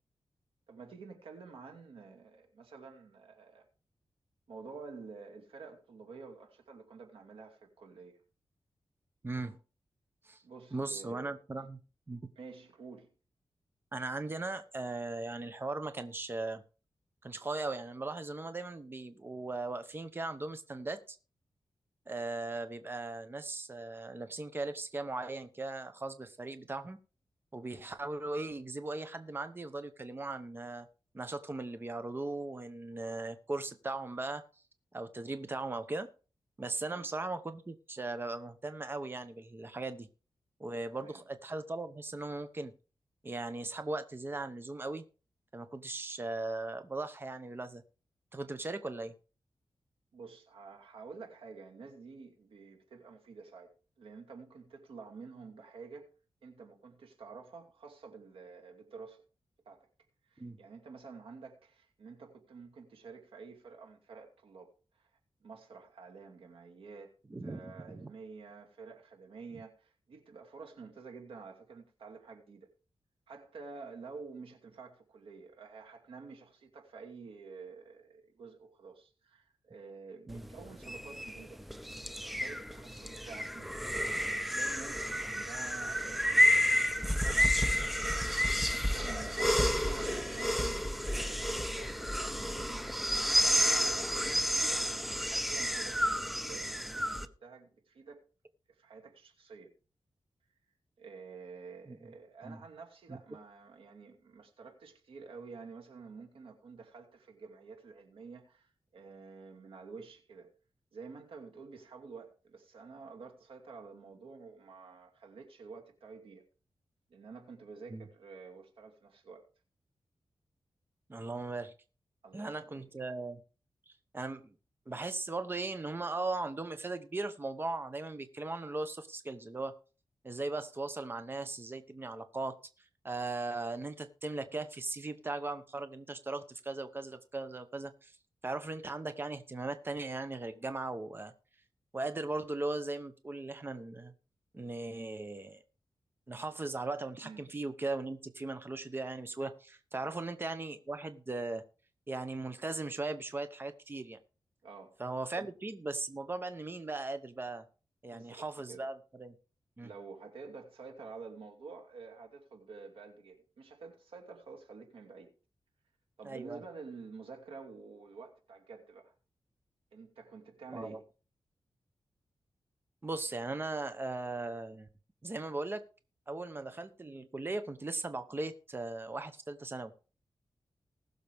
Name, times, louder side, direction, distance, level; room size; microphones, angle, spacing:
voice 1, 0.7-3.7 4.5-8.2 10.4-11.7 12.4-13.1 36.9-37.1 40.9-41.2 50.1-53.7 54.0-56.1 56.4-59.2 59.7-59.9 60.3-64.7 65.0-65.1 65.4-67.1 67.4-72.7 73.3-81.6 82.1-83.7 84.1-86.7 87.2-88.3 88.7-94.9 95.3-98.2 98.7-99.7 101.0-110.5 110.9-116.5 117.1-119.5 122.2-122.8 147.2-147.4 150.0-150.2 154.6-154.9 155.3-155.5 158.1-158.9 159.8-165.3 166.2-169.1 169.9-171.0, right 4 dB, 90° right, 2.6 m, -50 dB
voice 2, 9.2-9.6 10.2-10.4 10.7-11.8 12.1-12.2 13.9-16.6 17.2-21.2 22.1-27.0 27.5-30.9 31.1-34.4 34.9-36.1 36.6-40.1 40.6-42.7 43.2-45.0 45.5-47.8 48.3-49.1 60.4-60.6 67.3-68.1 80.3-80.4 101.9-102.0 102.4-102.6 117.9-118.1 121.1-121.7 122.3-123.4 123.9-124.5 124.9-129.7 130.2-132.6 133.0-138.2 138.4-141.3 141.9-144.1 144.5-145.6 146.3-151.6 152.1-154.2 155.0-157.6 158.0-159.4 159.8-159.9 166.2-166.6 170.7-171.0 173.0-174.9 175.2-175.9 176.3-180.0, right 2 dB, 25° right, 0.9 m, -38 dB
sound 1, 80.3-97.3, equal, ahead, 0.7 m, -31 dB
20.0 x 6.7 x 3.5 m
wide cardioid pair, 95°, 9 cm